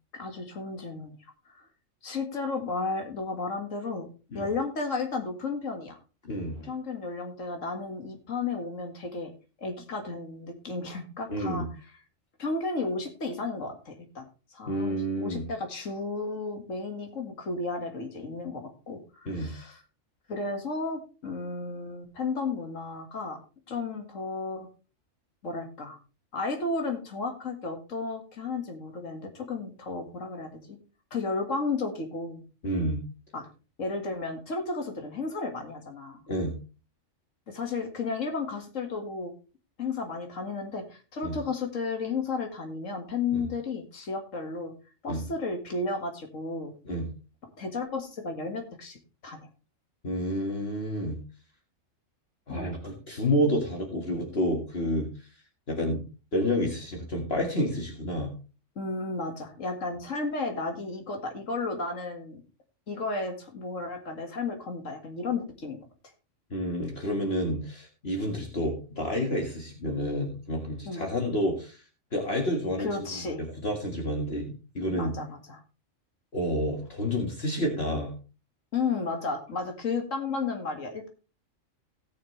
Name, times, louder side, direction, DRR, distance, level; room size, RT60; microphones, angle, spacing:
voice 1, 0.1-1.2 1.5-1.7 2.0-4.1 4.3-6.0 6.6-9.3 9.6-11.7 12.4-19.8 20.3-23.4 23.7-24.7 25.4-26.0 26.3-30.8 31.1-32.4 33.3-33.5 33.8-36.2 37.5-39.3 39.8-44.7 45.0-46.7 47.6-49.5 52.5-52.7 58.8-62.4 62.9-65.8 70.9-71.1 72.8-73.4 74.9-75.6 78.7-81.1, left 3 dB, 75° left, 3 dB, 2.2 m, -33 dB
voice 2, 6.2-6.7 11.3-11.7 14.7-15.4 19.3-19.5 32.6-33.0 36.3-36.5 41.2-41.4 43.3-43.5 45.1-45.2 46.9-47.1 50.0-51.2 52.5-55.3 55.7-56.0 56.3-58.3 66.5-71.8 72.1-75.1 76.3-78.2, equal, 50° left, 1 dB, 2.0 m, -29 dB
18.0 x 6.5 x 3.2 m, 0.34 s
omnidirectional pair, 1.3 m